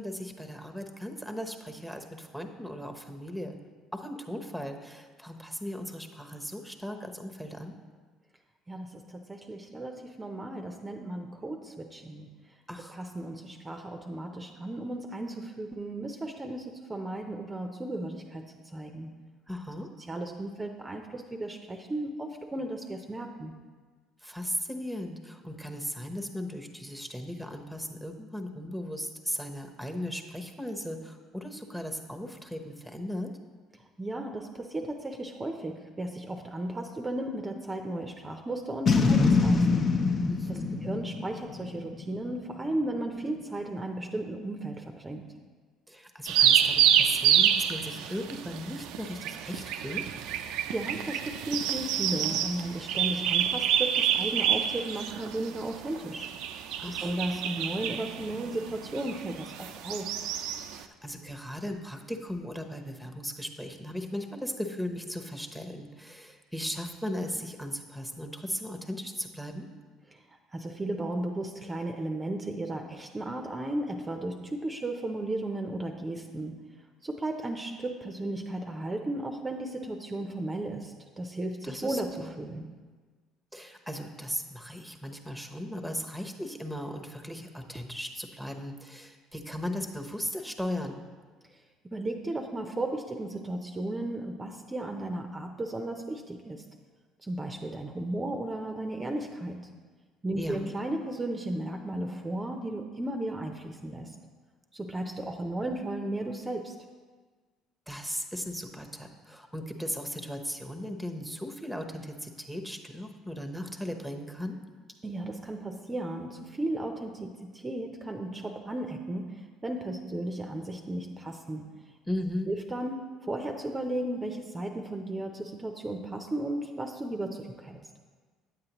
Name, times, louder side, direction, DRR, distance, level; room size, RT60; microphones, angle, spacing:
voice 1, 0.0-3.6 3.9-7.7 12.7-13.0 19.5-19.9 24.2-33.3 40.3-40.8 45.9-50.0 56.8-57.2 60.7-69.7 81.6-82.4 83.5-91.0 100.4-100.7 107.9-114.6 122.1-122.5, equal, ahead, 4 dB, 1.0 m, -37 dB
voice 2, 8.7-12.3 12.9-18.4 18.7-19.1 20.0-23.5 34.0-39.9 40.5-45.3 50.4-56.3 56.9-60.1 70.1-76.5 77.0-82.7 91.5-91.6 91.9-96.6 97.2-99.7 100.2-104.1 104.7-106.7 115.0-121.7 122.5-127.8, right 1 dB, 20° right, 3 dB, 0.7 m, -35 dB
Boom, 38.9-42.2, left 4 dB, 45° left, 0.8 m, -24 dB
birdsong in moss valley, 46.3-60.8, right 9 dB, 75° right, 0.4 m, -28 dB
9.1 x 7.7 x 3.0 m, 1.4 s
hypercardioid pair, 70°, 0 cm